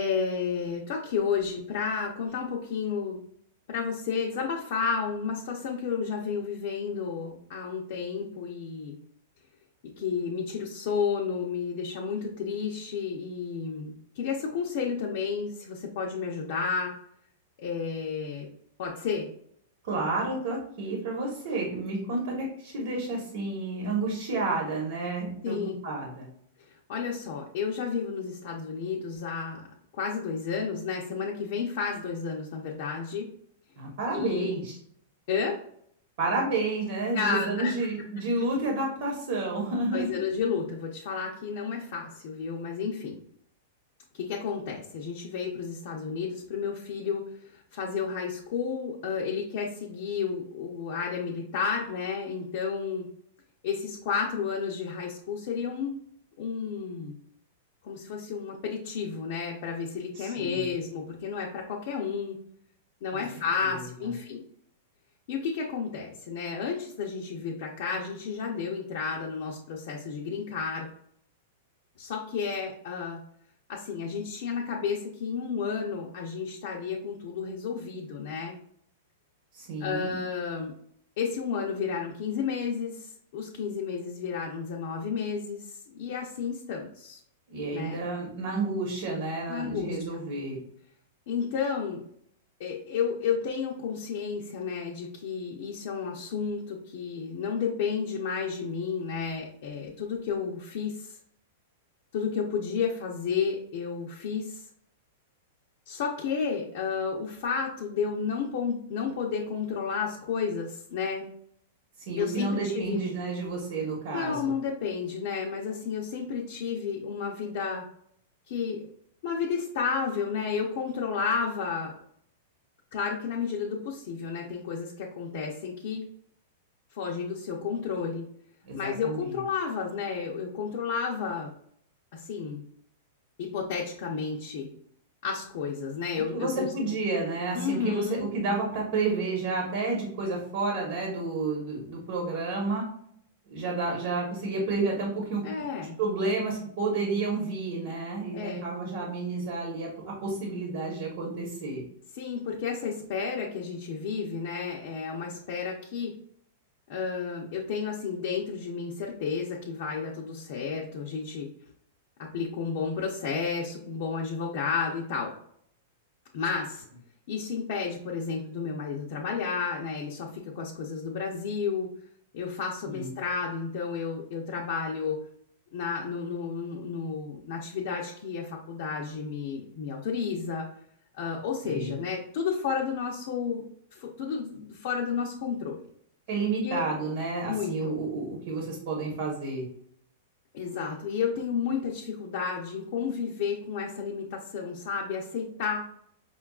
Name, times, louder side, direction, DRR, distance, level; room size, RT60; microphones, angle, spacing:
voice 1, 0.0-3.2 3.7-9.0 10.0-16.9 17.6-18.5 18.8-19.3 25.4-25.7 26.9-29.6 29.9-33.3 34.1-34.5 35.3-35.6 37.1-37.7 39.9-43.2 44.1-53.1 53.6-56.0 56.4-57.2 57.8-62.4 63.0-64.4 65.3-70.9 72.0-73.2 73.7-78.6 79.8-80.7 81.2-87.2 87.7-88.0 89.5-90.0 91.3-92.0 92.6-101.2 102.1-104.6 105.9-111.3 112.2-113.0 114.1-117.9 118.5-118.9 119.2-121.9 122.9-126.0 126.9-128.2 128.8-131.5 132.1-132.6 133.4-134.7 135.2-136.9 137.5-138.3 145.4-146.0 148.3-148.6 152.1-156.1 156.9-161.5 162.2-165.3 166.3-166.9 167.3-171.9 172.3-175.2 175.7-180.7 181.2-183.6 183.9-185.8 186.6-186.8 187.4-187.9 190.5-195.9, left 6 dB, 60° left, -2 dB, 0.6 m, -32 dB
voice 2, 19.9-25.6 25.8-26.3 33.8-34.7 36.2-40.1 60.1-60.7 63.1-63.2 63.6-63.8 79.5-80.1 87.5-90.6 112.0-114.5 128.6-129.4 136.3-142.8 143.5-145.4 146.0-151.8 172.9-173.1 181.6-181.9 186.3-189.6, right 3 dB, 60° right, -1 dB, 1.1 m, -30 dB
5.0 x 2.3 x 2.3 m, 0.67 s
hypercardioid pair, 135°, 0 cm